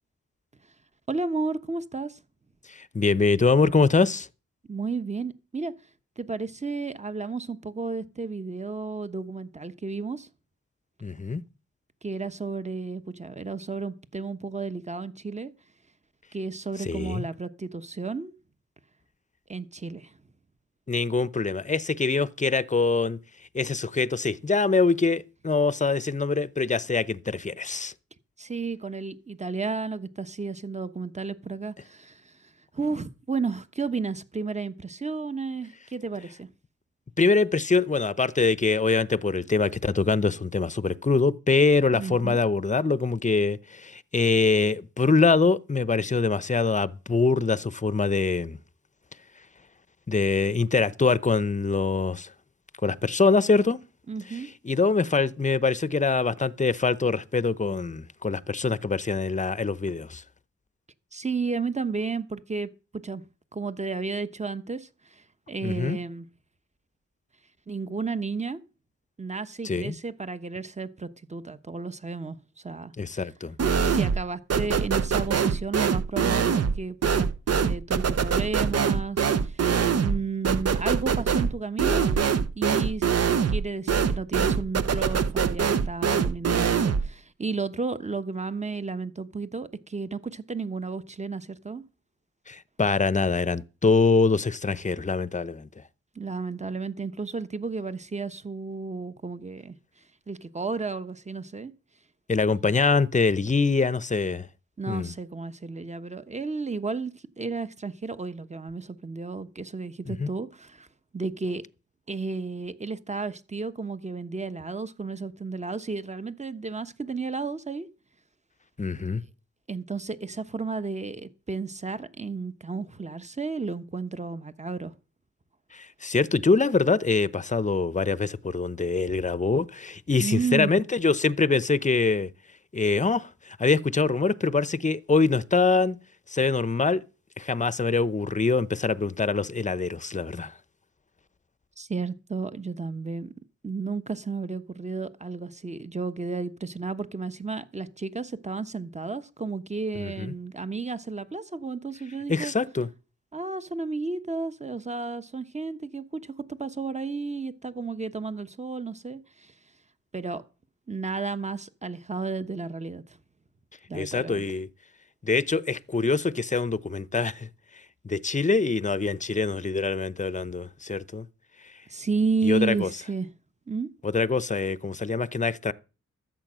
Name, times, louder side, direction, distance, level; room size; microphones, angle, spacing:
voice 1, 1.1-2.2 4.7-5.7 6.2-10.3 12.0-15.5 16.3-18.3 19.5-20.2 28.4-36.5 41.9-42.4 54.1-54.5 61.1-63.2 63.5-66.2 67.7-68.6 69.2-72.4 72.6-73.3 73.8-79.7 80.0-82.2 82.5-83.0 83.5-91.8 96.1-99.7 100.3-101.7 104.8-110.9 111.1-111.6 112.1-117.9 119.7-124.9 130.2-130.7 141.8-143.3 143.6-152.5 153.3-159.5 160.1-160.4 160.9-163.2 163.9-164.4 171.9-173.3 173.7-173.9, right 4 dB, 25° right, 1.1 m, -32 dB
voice 2, 2.7-4.3 11.0-11.4 16.8-17.3 20.9-23.2 23.5-27.9 37.2-48.6 50.1-52.3 52.8-53.8 54.3-60.2 65.6-66.0 69.6-70.0 73.0-73.6 92.5-95.7 102.3-104.5 104.9-105.1 110.1-110.3 118.8-119.2 125.7-132.3 132.7-136.0 136.3-137.0 137.4-140.5 150.0-150.3 152.3-152.9 163.9-164.7 165.2-167.5 168.0-171.3 172.4-172.9 174.0-175.7, left 4 dB, 25° left, 0.8 m, -24 dB
sound 1, 73.6-74.3 74.5-87.1, right 6 dB, 55° right, 0.8 m, -24 dB
13.5 x 7.6 x 6.3 m
cardioid pair, 60°, 30 cm